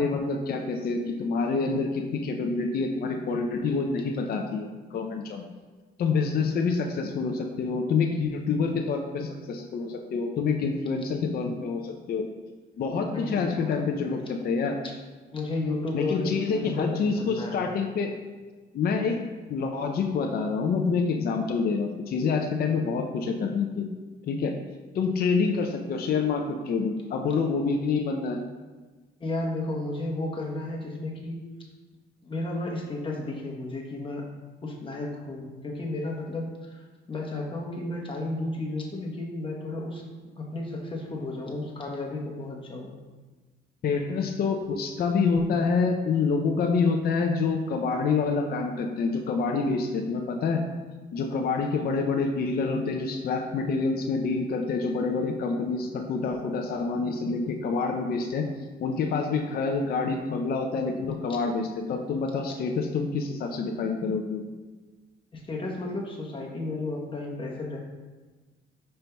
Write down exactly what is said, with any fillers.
मतलब क्या कैसे कि तुम्हारे अंदर कितनी कैपेबिलिटी है, तुम्हारी क्वालिटी वो नहीं बताती है गवर्नमेंट जॉब। तुम बिजनेस पे भी सक्सेसफुल हो सकते हो, तुम एक यूट्यूबर के तौर पे सक्सेसफुल हो सकते हो, तुम एक इन्फ्लुएंसर के तौर पे हो सकते हो, बहुत कुछ है आज के टाइम पे जो लोग करते हैं यार। मुझे यूट्यूब लेकिन चीज़ है कि हर चीज़ को स्टार्टिंग पे मैं एक लॉजिक बता रहा हूँ, मैं तुम्हें एक एग्जांपल दे रहा हूँ। चीज़ें आज के टाइम में बहुत कुछ है करने के लिए, ठीक है। तुम ट्रेडिंग कर सकते हो, शेयर मार्केट ट्रेडिंग। अब बोलो वो भी नहीं बनना है यार। देखो मुझे वो करना है जिसमें कि मेरा ना स्टेटस दिखे मुझे कि मैं उस लायक हूँ, क्योंकि मेरा मतलब मैं चाहता हूँ कि मैं टाइम दूँ चीज़ों को, लेकिन मैं थोड़ा उस अपनी सक्सेसफुल हो जाऊँ, उस कामयाबी को पहुँच जाऊँ। स्टेटस तो उसका भी होता है, उन लोगों का भी होता है जो कबाड़ी वाला काम करते हैं, जो कबाड़ी बेचते हैं, तुम्हें पता है, जो कबाड़ी के बड़े बड़े डीलर होते हैं, जो स्क्रैप मटेरियल्स में डील करते हैं, जो बड़े बड़े कंपनीज का टूटा फूटा सामान इसे लेके कबाड़ में बेचते हैं। उनके पास भी घर गाड़ी बंगला होता है, लेकिन वो कबाड़ बेचते हैं। तो अब तुम बताओ स्टेटस तुम किस हिसाब से डिफाइन करोगे? स्टेटस मतलब सोसाइटी में जो अपना इम्प्रेशन है।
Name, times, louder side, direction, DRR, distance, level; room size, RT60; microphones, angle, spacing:
voice 1, 0.0-5.4 6.0-12.3 12.8-14.8 15.9-18.1 18.7-19.2 19.5-23.9 24.3-24.6 24.9-28.4 43.8-50.6 51.1-58.5 58.8-64.4, left 4 dB, 50° left, 3 dB, 0.4 m, -27 dB
voice 2, 13.1-14.5 15.3-17.7 29.2-31.4 32.2-34.2 34.6-40.0 40.3-42.9 65.3-67.8, left 2 dB, 25° left, -2 dB, 0.9 m, -33 dB
5.2 x 4.4 x 2.2 m, 1.3 s
cardioid pair, 90°, 20 cm